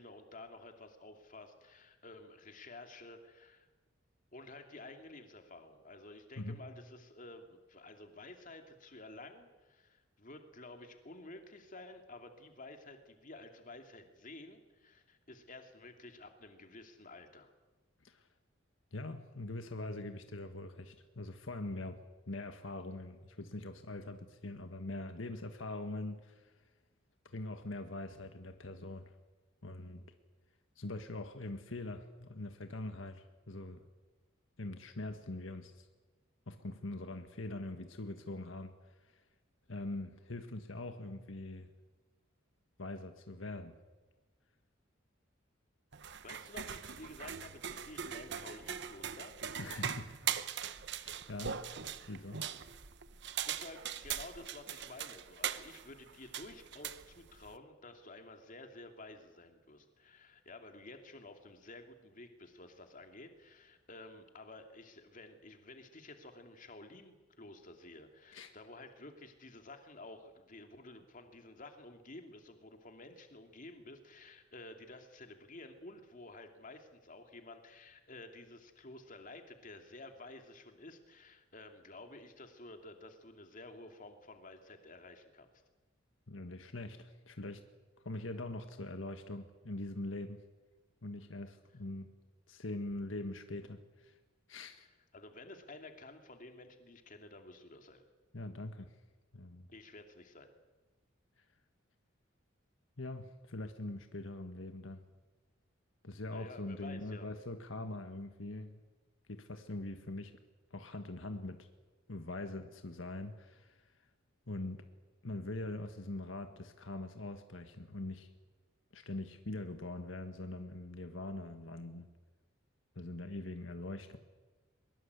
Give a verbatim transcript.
und da noch etwas auffasst, ähm, Recherche und halt die eigene Lebenserfahrung. Also ich denke Mhm. mal, das ist, äh, also Weisheit zu erlangen, wird, glaube ich, unmöglich sein, aber die Weisheit, die wir als Weisheit sehen, ist erst möglich ab einem gewissen Alter. Ja, in gewisser Weise gebe ich dir da wohl recht. Also vor allem mehr, mehr Erfahrungen. Ich würde es nicht aufs Alter beziehen, aber mehr Lebenserfahrungen bringen auch mehr Weisheit in der Person. Und zum Beispiel auch eben Fehler in der Vergangenheit. Also eben Schmerz, den wir uns aufgrund von unseren Fehlern irgendwie zugezogen haben, ähm, hilft uns ja auch irgendwie weiser zu werden. Weißt du noch, wie ich zu dir gesagt habe, dass ich in einem Taoist-Kloster? Ja, wieso? Das ist halt genau das, was ich meine. Also ich würde dir durchaus zutrauen, dass du einmal sehr, sehr weise sein wirst. Ja, weil du jetzt schon auf einem sehr guten Weg bist, was das angeht. Ähm, aber ich, wenn ich, wenn ich dich jetzt noch in einem Shaolin-Kloster sehe, da wo halt wirklich diese Sachen auch, die, wo du von diesen Sachen umgeben bist und wo du von Menschen umgeben bist, äh, die das zelebrieren und wo halt meistens auch jemand äh, dieses Kloster leitet, der sehr weise schon ist, ähm, glaube ich, dass du, dass du eine sehr hohe Form von Weisheit erreichen kannst. Ja, nicht schlecht. Vielleicht komme ich ja doch noch zur Erleuchtung in diesem Leben und nicht erst in zehn Leben später. Also wenn es einer kann von den Menschen, die ich kenne, dann wirst du das sein. Ja, danke. Ähm, Ich werde es nicht sein. Ja, vielleicht in einem späteren Leben dann. Das ist ja auch so Naja, ein wer Ding, weiß, ne? ja. Weißt du, Karma irgendwie geht fast irgendwie für mich auch Hand in Hand mit weise zu sein. Und man will ja aus diesem Rad des Karmas ausbrechen und nicht ständig wiedergeboren werden, sondern im Nirvana landen, also in der ewigen Erleuchtung.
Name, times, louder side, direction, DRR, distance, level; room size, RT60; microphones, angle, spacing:
voice 1, 0.0-3.7 4.3-17.5 46.2-49.3 53.4-85.5 94.7-94.8 95.1-98.0 99.7-100.5 106.2-107.3, left 2 dB, 40° left, 5 dB, 2.7 m, -52 dB
voice 2, 6.4-6.7 18.0-18.3 18.9-26.6 27.2-29.1 29.6-30.0 30.8-33.9 34.6-35.9 36.5-39.2 39.7-41.7 42.8-43.7 49.6-50.2 51.0-51.7 52.1-52.4 68.3-68.5 86.3-87.6 88.0-90.4 91.0-92.1 92.5-94.2 94.5-94.9 98.3-98.9 99.3-99.7 101.4-101.5 103.0-105.0 106.0-108.8 109.3-110.4 110.7-111.7 112.1-113.9 114.5-114.8 115.2-118.3 118.9-122.1 122.9-124.2, left 2 dB, 80° left, 7 dB, 1.5 m, -43 dB
sound 1, 45.9-57.6, right 8 dB, 60° right, 1.1 m, -41 dB
22.5 x 22.5 x 8.2 m, 1.2 s
head